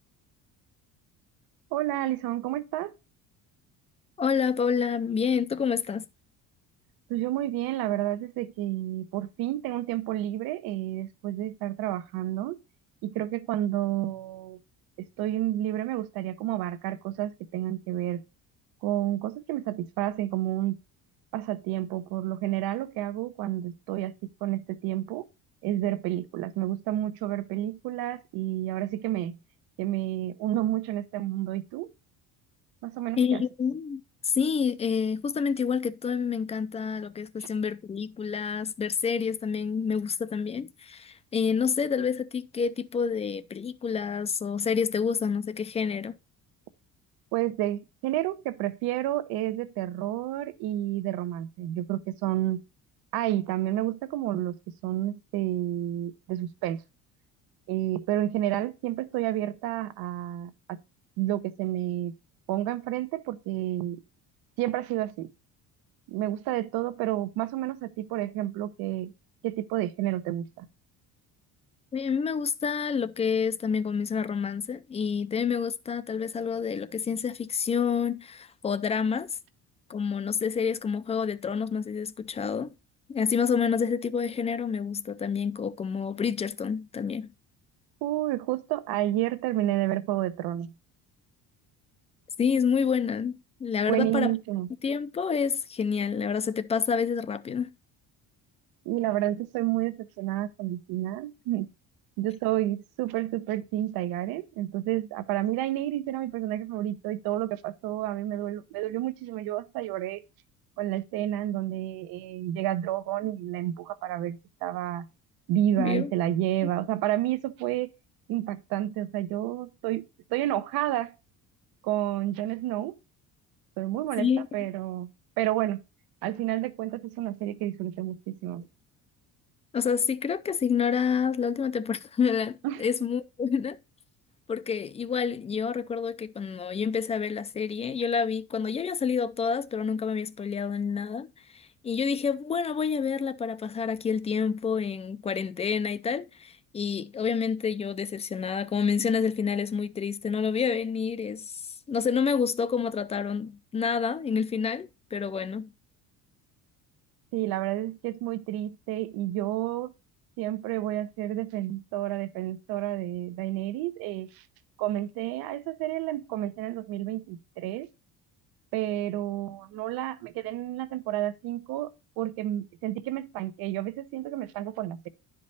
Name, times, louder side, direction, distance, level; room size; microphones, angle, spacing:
voice 1, 1.7-2.9 7.1-12.6 13.0-14.6 15.0-18.2 18.8-20.8 21.3-24.2 24.4-25.3 25.6-29.4 29.8-31.9 32.8-33.4 37.4-37.5 47.3-52.6 53.1-56.8 57.7-60.8 61.2-62.1 62.5-64.0 64.6-65.3 66.1-69.1 69.4-70.7 88.0-90.7 93.9-94.7 98.8-101.7 102.2-110.2 110.8-115.1 115.5-117.9 118.3-121.2 121.8-123.0 123.8-125.1 125.4-125.8 126.2-128.7 132.6-132.8 157.3-159.9 160.4-164.5 164.8-167.9 168.7-171.9 172.2-175.1, right 14 dB, 85° right, 0.9 m, -30 dB
voice 2, 4.2-6.0 33.2-46.2 71.9-79.4 79.9-82.7 83.1-87.3 92.4-94.3 94.8-97.7 115.8-116.1 124.2-124.5 129.7-133.8 134.5-141.3 141.5-151.6 151.9-155.7, left 6 dB, 20° left, 0.4 m, -28 dB
11.0 x 5.1 x 4.1 m
cardioid pair, 165°, 36 cm